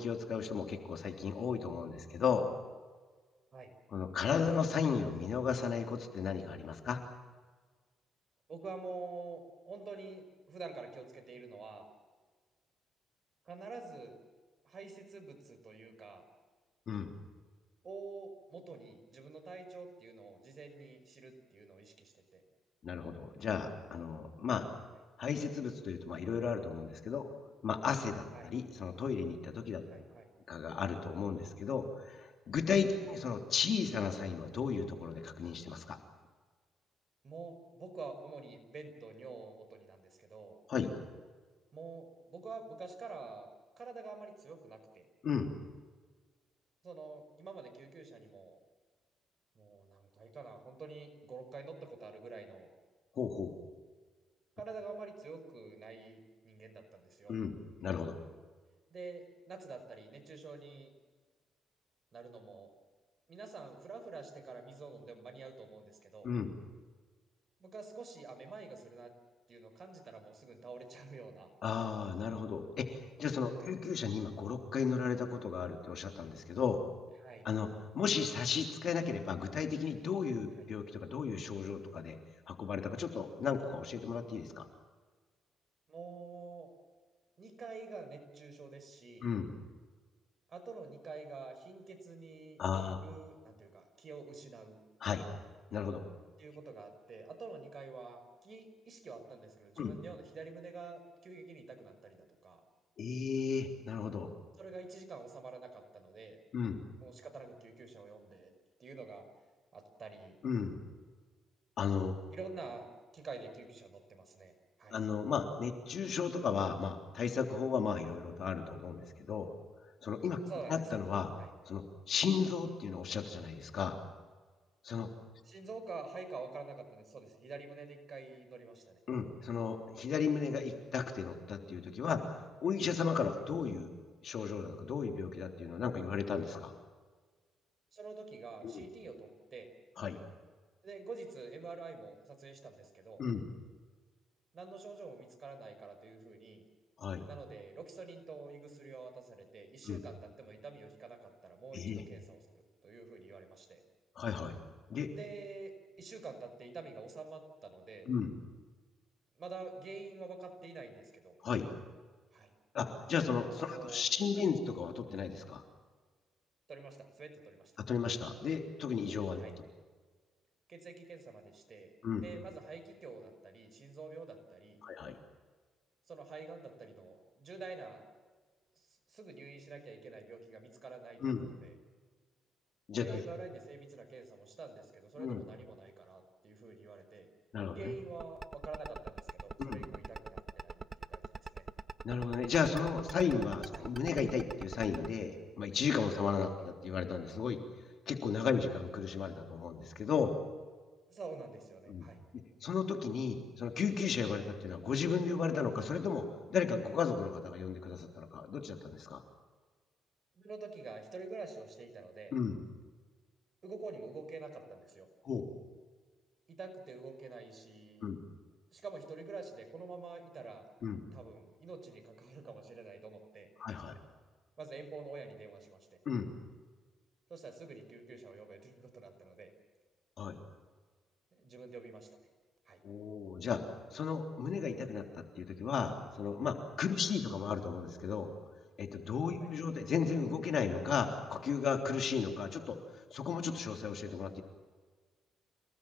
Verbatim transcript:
気を使う人も結構最近多いと思うんですけど、はい。この体のサインを見逃さないコツって何かありますか？僕はもう本当に普段から気をつけているのは、必ず排泄物というか、うん。を元に自分の体調っていうのを事前に知るっていうのを意識してて。なるほど。じゃあ、あの、まはい。あ、排泄物というと、まあ、いろいろあると思うんですけど、まあ、汗だっはい。たり、そのトイレに行った時だはいはい。かがあると思うんですけど、具体的にその小さなサインはどういうところで確認してますか？もう僕は主に便と尿を元になんですけど、はい。もう僕は昔から体があまり強くなくて、うん。その今まで救急車にも、もう何回かな、本当にご、ろっかい乗ったことあるぐらいの、ほうほう。体があまり強くない人間だったんですよ。うん。なるほど。で、夏だったり熱中症になるのも、皆さんフラフラしてから水を飲んでも間に合うと思うんですけど、うん。僕は少し、あ、めまいがするなっていうのを感じたらもうすぐに倒れちゃうような。ああ、なるほど。え、じゃあその救急車に今ご、ろっかい乗られたことがあるっておっしゃったんですけど、はい。あの、もし差し支えなければ、具体的にどういうはい。病気とか、どういう症状とかで運ばれたか、ちょっと何個か教えてもらっていいですか？もう、にかいが熱中症ですし、うん。あとのにかいが貧血によああ、る、なんていうか、気を失うっはい。なるほど。ていうことがあって、あとのにかいは、き意識はあったんですけど、自うん。分のの左胸が急激に痛くなったりだとか、ええ、なるほど。それがいちじかん収まらなかったので、うん。もう仕方なく救急車を呼んでっていうのがあったり、うん。あのいろんな機械で救急車乗ってますね。はい。あの、まあ、熱中症とかは、まあ、対策法は、まあ、いろいろとあると思うんですけど、その、今気そうになったのなんですよ。は、はい。その、心臓っていうのをおっしゃったじゃないですか。その心臓か肺かは分からなかったんです。そうです。左胸でいっかい乗りましたね。うん、その、左胸が痛くて乗ったっていう時は、お医者様からはどういう症状なのか、どういう病気だっていうのは何か言われたんですか？その時が うん。シーティー を取って、はい。で、後日 エムアールアイ も撮影したんですけど、うん。何の症状も見つからないからという風に、はい。なので、ロキソニンと胃薬を渡されて、1うん。週間経っても痛みを引かなかったらもう一度ええ。検査をするという風に言われまして。はいはい。でで、いっしゅうかん経って痛みが治まったので、うん。まだ原因は分かっていないんですけど、はい。はい。あ、じゃあ、その、その後その心電図とかは取ってないですか？取りました。全て取りました。あ、取りました。で、特に異常はないはい。と。血液検査までして、うん。で、まず肺気胸だったり、心臓病だったり、はいはい。その肺がんだったりの重大な、すすぐ入院しなきゃいけない病気が見つからないということうん。で、じゃで、エムアールアイ で精密な検査もしたんですけど、それでうん。も何もないからっていう風に言われて、なるほどね。原因は分からなかったんですけど、それ以降うん。痛くなってないっていう感じですね。なるほどね。じゃあ、そのサインは、その胸が痛いっていうサインで、まあ、いちじかんも収まらなかったって言われたんで、すごい、結構長い時間苦しまれたと思うんですけど、そうなんですよね。うん。はい。で、その時に、その救急車呼ばれたっていうのはご自分で呼ばれたのか、それとも誰かご家族の方が呼んでくださったのか、どっちだったんですか？その時が一人暮らしをしていたので、うん。動こうにも動けなかったんですよ。ほう。痛くて動けないし、うん。しかも一人暮らしでこのままいたら、うん。多分命に関わるかもしれないと思って、はいはい。まず遠方の親に電話しまして、うん。そしたらすぐに救急車を呼べということだったので、はい。自分で呼びましたね。はい。おお、じゃあ、その胸が痛くなったっていう時は、その、まあ、苦しいとかもあると思うんですけど、えっと、どういはい。う状態全然動けないのか、呼吸が苦しいのか、ちょっと、そこもちょっと詳細を教えてもらっていい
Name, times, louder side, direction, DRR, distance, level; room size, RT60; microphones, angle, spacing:
voice 1, 0.0-2.5 3.9-7.0 16.9-17.1 22.8-24.7 25.2-27.3 27.6-29.8 30.5-36.0 40.7-40.9 45.2-45.5 53.1-53.5 57.3-58.1 66.2-66.5 71.6-76.8 77.4-77.7 78.0-82.2 82.5-84.7 89.2-89.5 92.6-93.0 95.0-95.2 95.7-96.0 99.8-99.9 103.0-104.3 106.5-106.8 110.4-110.8 111.8-112.2 114.9-119.5 120.0-120.4 120.7-121.3 121.7-124.0 124.8-125.1 129.1-132.2 132.6-134.0 134.2-136.7 138.6-138.7 140.0-140.2 143.2-143.5 147.0-147.3 149.9-150.0 151.7-152.0 154.2-154.5 154.9-155.1 158.1-158.3 161.4-161.7 162.7-165.6 167.8-169.5 172.0-172.3 174.8-175.2 181.2-181.5 182.9-183.2 185.2-185.4 187.5-187.9 189.6-189.8 192.0-197.6 198.1-200.3 201.9-202.1 202.3-209.2 212.3-212.6 215.2-215.5 218.0-218.2 220.8-221.0 223.6-223.9 226.1-226.3 230.2-230.4 232.8-233.6 233.9-238.3 238.8-244.4, left 6 dB, 60° left, 4 dB, 3.5 m, -35 dB
voice 2, 8.5-11.9 13.4-14.2 14.6-16.2 17.8-22.4 28.3-28.5 29.9-30.3 33.0-33.2 37.2-40.6 41.7-43.5 43.8-45.1 46.8-48.6 49.5-52.7 54.6-57.4 58.9-60.9 62.1-62.7 63.3-66.3 67.6-69.1 69.5-71.5 73.5-73.7 77.2-77.5 80.6-80.7 85.9-86.7 87.4-89.3 90.5-94.8 96.4-102.6 104.6-106.4 107.0-108.5 108.8-109.3 109.7-110.4 112.3-112.9 113.1-114.5 114.8-115.0 120.5-120.8 121.4-121.5 125.4-129.0 133.4-133.5 137.9-139.7 140.8-143.2 144.5-146.6 147.2-152.4 152.8-153.8 155.1-158.1 159.4-161.4 162.3-162.5 163.7-164.3 166.7-167.7 169.4-169.5 170.7-171.9 172.2-174.8 176.1-178.0 178.8-181.7 183.0-187.3 187.7-191.6 193.7-193.9 196.5-196.6 201.1-202.2 210.3-212.3 213.6-215.1 216.5-218.1 218.7-220.7 221.1-223.5 224.6-226.0 227.3-229.5 231.3-232.1 232.7-232.8 239.4-239.5, right 4 dB, 45° right, 7 dB, 5.6 m, -48 dB
sound 1, 188.2-195.1, right 4 dB, 25° right, 0.9 m, -42 dB
29.0 x 19.5 x 7.4 m, 1.4 s
cardioid pair, 90°, 0 cm